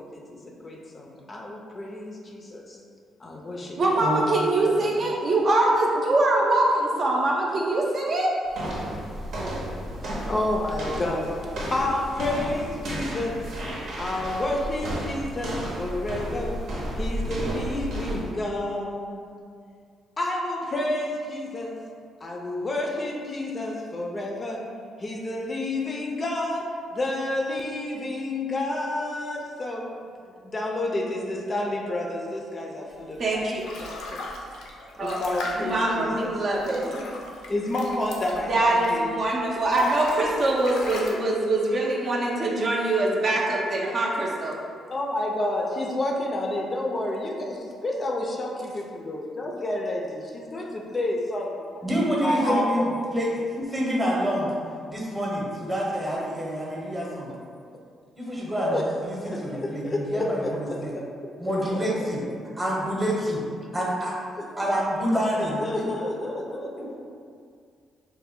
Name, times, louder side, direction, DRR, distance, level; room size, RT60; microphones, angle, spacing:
voice 1, 0.0-2.8 3.2-4.0 4.6-4.9 10.0-11.3 11.7-13.4 14.0-16.6 17.0-19.4 20.2-21.8 22.2-24.6 25.0-26.7 26.9-29.8 30.4-34.2 35.0-36.3 36.6-36.7 37.5-39.1 44.9-51.8 52.2-52.9 58.6-58.8 59.1-61.0 64.4-64.5 65.3-67.0, left 1 dB, 35° left, -1 dB, 0.4 m, -30 dB
voice 2, 3.8-8.3 33.2-33.6 35.0-35.2 35.6-36.8 38.5-44.5, right 2 dB, 45° right, -2 dB, 0.5 m, -23 dB
sound 1, 8.5-18.4, equal, 75° right, 0.7 m, -32 dB
sound 2, 33.1-39.2 39.5-41.1, left 2 dB, 85° left, 0.5 m, -38 dB
voice 3, 51.8-53.4 53.7-54.5 54.9-57.3 58.2-60.9 61.4-62.2 62.6-63.4 63.7-64.1 64.6-65.9, equal, 10° right, -4 dB, 0.8 m, -27 dB
3.1 x 2.1 x 3.6 m, 2.2 s
cardioid pair, 90°, 0 cm